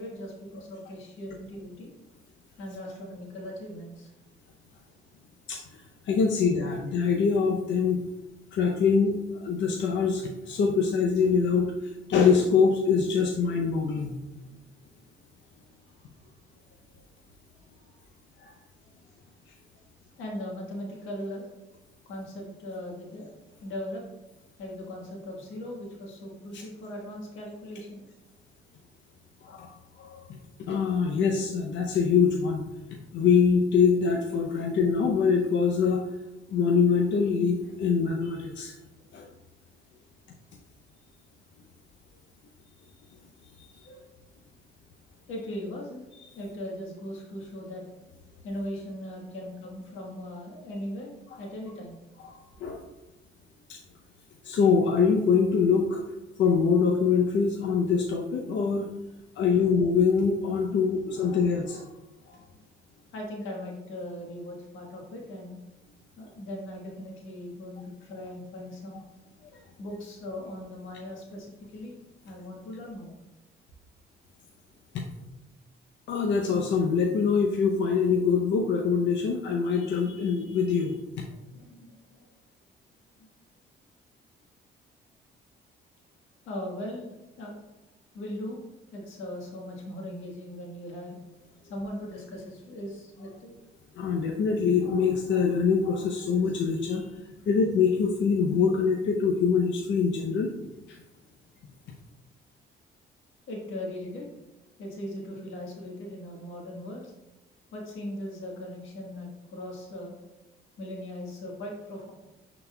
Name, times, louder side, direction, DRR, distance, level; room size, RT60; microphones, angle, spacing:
voice 1, 0.0-1.9 2.6-4.1 16.9-17.1 17.8-17.9 20.2-21.5 22.0-23.3 23.6-24.0 24.6-28.0 43.8-44.1 45.3-46.0 46.3-47.9 48.4-52.0 61.2-61.3 62.5-62.6 63.1-65.6 66.2-69.0 69.8-72.0 72.2-73.2 81.4-82.3 83.2-83.3 86.4-87.6 88.1-88.6 88.9-91.2 91.7-93.5 103.5-104.3 104.8-107.1 107.7-110.1 110.8-112.1, left 1 dB, 85° left, -1 dB, 1.5 m, -39 dB
voice 2, 6.0-8.0 8.5-14.1 18.4-18.5 29.4-30.2 30.6-32.6 33.1-36.0 36.5-38.7 39.1-39.2 43.7-43.9 52.2-52.8 53.7-53.8 54.4-56.0 56.4-58.9 59.4-61.9 74.9-75.0 76.1-80.9 94.0-97.1 97.4-100.5 100.9-101.0, left 5 dB, 65° left, 0 dB, 0.7 m, -24 dB
11.0 x 4.0 x 2.3 m, 1.0 s
cardioid pair, 90°, 20 cm